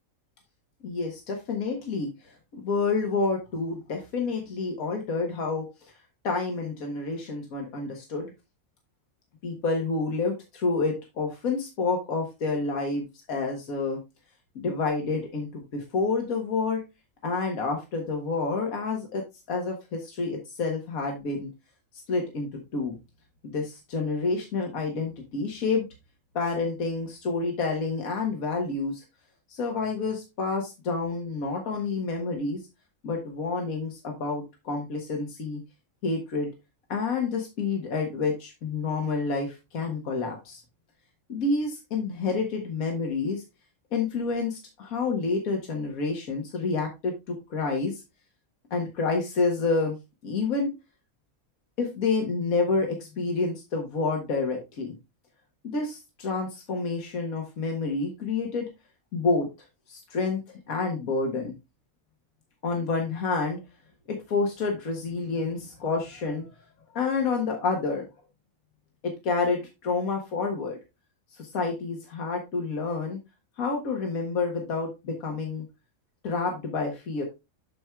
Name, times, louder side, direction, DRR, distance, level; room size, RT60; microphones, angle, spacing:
voice 1, 0.8-5.6 6.2-8.3 9.4-14.0 14.5-16.8 17.2-19.2 19.5-21.5 22.1-22.9 23.4-25.9 26.3-29.0 29.5-32.6 33.0-35.6 36.0-36.5 36.9-40.6 41.3-43.4 43.9-48.0 48.7-50.0 50.2-50.7 51.8-54.9 55.6-58.7 59.1-59.5 59.9-60.4 60.7-61.5 62.6-63.6 64.1-66.5 66.9-68.1 69.0-70.8 71.3-73.2 73.6-75.6 76.2-77.2, left 4 dB, 85° left, 1 dB, 1.7 m, -29 dB
12.5 x 4.5 x 2.3 m, 0.25 s
omnidirectional pair, 1.4 m